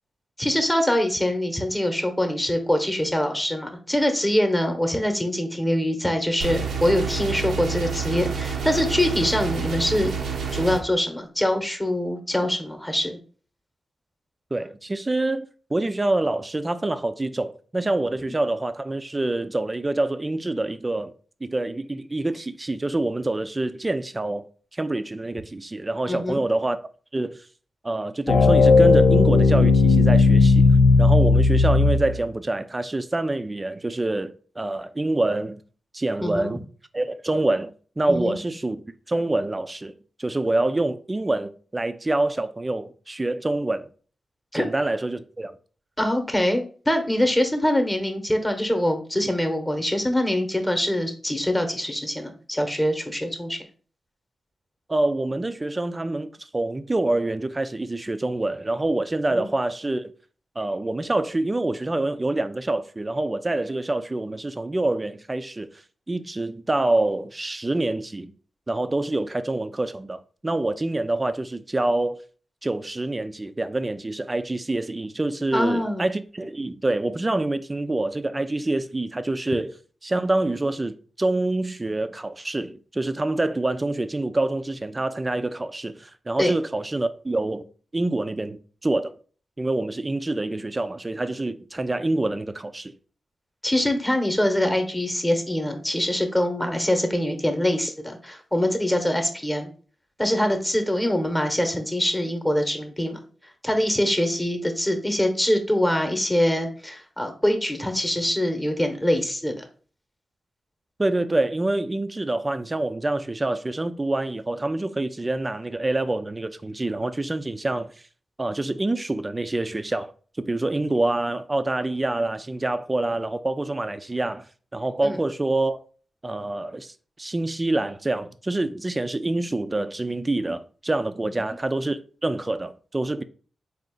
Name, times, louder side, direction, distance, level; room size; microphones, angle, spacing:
voice 1, 0.4-10.1 10.5-13.2 26.1-26.4 36.2-36.5 38.1-38.3 44.5-44.6 46.0-53.6 59.3-59.5 75.5-76.0 86.4-86.5 93.6-99.7 100.2-103.2 103.6-109.7 125.0-125.2 131.2-131.3, left 1 dB, 10° left, 0.9 m, -24 dB
sound 1, 6.4-10.8, right 6 dB, 80° right, 0.6 m, -28 dB
voice 2, 14.5-21.1 21.4-26.8 27.1-27.5 27.8-30.6 31.0-35.6 35.9-36.6 36.9-38.8 39.1-39.9 40.2-43.9 44.5-45.5 54.9-60.1 60.6-65.7 66.1-68.3 68.7-72.2 72.6-79.7 80.0-87.7 87.9-89.2 89.6-92.9 111.0-117.9 118.4-120.1 120.5-124.5 124.7-125.8 126.2-133.2, right 2 dB, 30° right, 0.4 m, -26 dB
sound 2, 28.3-32.2, left 3 dB, 85° left, 0.3 m, -16 dB
3.8 x 2.4 x 3.6 m
cardioid pair, 50°, 0 cm